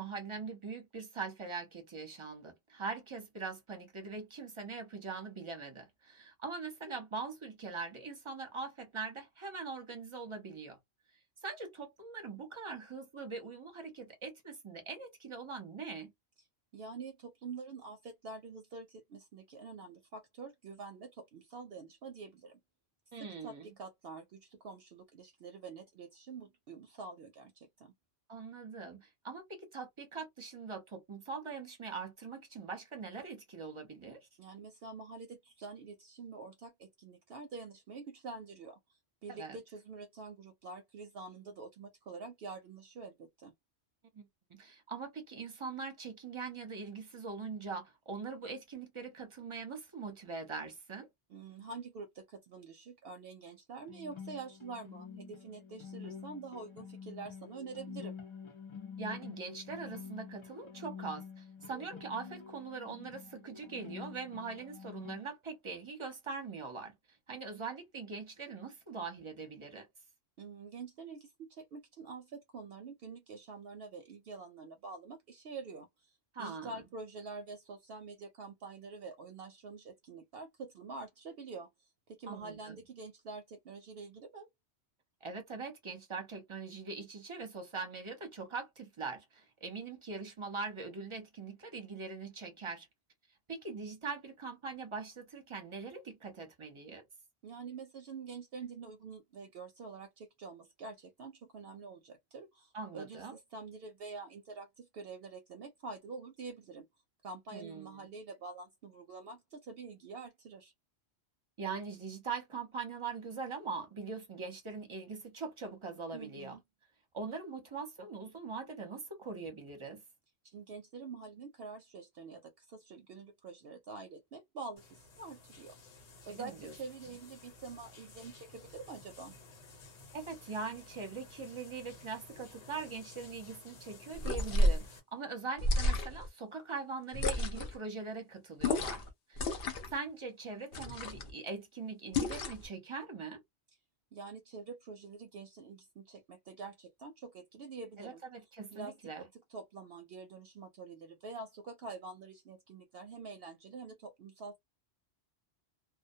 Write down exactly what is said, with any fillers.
Mahallemde büyük bir sel felaketi yaşandı. Herkes biraz panikledi ve kimse ne yapacağını bilemedi. Ama mesela bazı ülkelerde insanlar afetlerde hemen organize olabiliyor. Sence toplumların bu kadar hızlı ve uyumlu hareket etmesinde en etkili olan ne? Yani toplumların afetlerde hızlı hareket etmesindeki en önemli faktör güven ve toplumsal dayanışma diyebilirim. Sık Hmm, tatbikatlar, güçlü komşuluk ilişkileri ve net iletişim bu uyumu sağlıyor gerçekten. anladım. Ama peki tatbikat dışında toplumsal dayanışmayı arttırmak için başka neler etkili olabilir? Yani mesela mahallede düzenli iletişim ve ortak etkinlikler dayanışmayı güçlendiriyor. Birlikte Evet. çözüm üreten gruplar kriz anında da otomatik olarak yardımlaşıyor elbette. Hı hı. Ama peki insanlar çekingen ya da ilgisiz olunca onları bu etkinliklere katılmaya nasıl motive edersin? Hmm, hangi grupta katılım düşük? Örneğin gençler mi yoksa yaşlılar mı? Hedefi netleştirirsen daha uygun fikirler sana önerebilirim. Yani gençler arasında katılım çok az. Sanıyorum ki afet konuları onlara sıkıcı geliyor ve mahallenin sorunlarına pek de ilgi göstermiyorlar. Hani özellikle gençleri nasıl dahil edebiliriz? Imm, gençlerin ilgisini çekmek için afet konularını günlük yaşamlarına ve ilgi alanlarına bağlamak işe yarıyor. Ha, Dijital projeler ve sosyal medya kampanyaları ve oyunlaştırılmış etkinlikler katılımı artırabiliyor. Peki anladım. mahallendeki gençler teknolojiyle ilgili mi? Evet evet gençler teknolojiyle iç içe ve sosyal medyada çok aktifler. Eminim ki yarışmalar ve ödüllü etkinlikler ilgilerini çeker. Peki dijital bir kampanya başlatırken nelere dikkat etmeliyiz? Yani mesajın gençlerin diline uygun ve görsel olarak çekici olması gerçekten çok önemli olacaktır. Ödül Anladım. sistemleri veya interaktif görevler eklemek faydalı olur diyebilirim. Kampanyanın Hmm. mahalleyle bağlantısını vurgulamak da tabii ilgiyi artırır. Yani dijital kampanyalar güzel ama biliyorsun gençlerin ilgisi çok çabuk Hı azalabiliyor. hı. Onların motivasyonunu uzun vadede nasıl koruyabiliriz? Şimdi gençleri mahallenin karar süreçlerine ya da kısa süreli gönüllü projelere dahil etmek bağlılık hissini artırıyor. Öyle mi Özellikle diyorsun? çevreyle ilgili bir tema ilgilerini çekebilir mi acaba? Evet, yani çevre kirliliği ve plastik atıklar gençlerin ilgisini çekiyor diyebilirim. Ama özellikle mesela sokak hayvanlarıyla ilgili projelere katılıyorlar. Sence çevre temalı bir etkinlik ilgilerini çeker mi? Yani çevre projeleri gençlerin ilgisini çekmekte gerçekten çok etkili Evet diyebilirim. evet Plastik kesinlikle. atık toplama, geri dönüşüm atölyeleri veya sokak hayvanları için etkinlikler hem eğlenceli hem de toplumsal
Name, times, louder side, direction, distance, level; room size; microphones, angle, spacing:
voice 1, 0.0-10.8 11.4-16.1 23.1-23.7 28.3-34.2 39.3-39.6 44.1-51.1 59.0-66.9 67.3-69.9 76.3-76.7 82.3-82.8 85.2-92.9 93.5-97.0 102.7-103.4 107.5-108.1 111.6-116.6 117.1-120.0 126.3-126.7 127.1-127.2 130.1-139.0 139.3-139.5 139.9-143.4 148.0-149.2, right 4 dB, 30° right, 0.7 m, -42 dB
voice 2, 16.7-22.6 23.1-27.9 34.4-43.5 51.3-58.2 70.4-76.1 76.4-84.5 97.4-106.9 107.2-110.7 116.1-116.6 120.4-125.8 126.3-129.4 144.1-148.2 148.7-154.6, right 4 dB, 65° right, 0.7 m, -47 dB
sound 1, 53.9-65.3, left 6 dB, 35° left, 0.5 m, -48 dB
sound 2, 124.8-135.0, left 3 dB, 85° left, 1.2 m, -55 dB
sound 3, 134.1-134.9 135.6-136.3 137.1-137.8 138.6-139.1 139.4-139.9 140.7-141.3 142.1-142.7, left 1 dB, 65° left, 0.8 m, -31 dB
2.2 x 2.1 x 2.6 m
omnidirectional pair, 1.1 m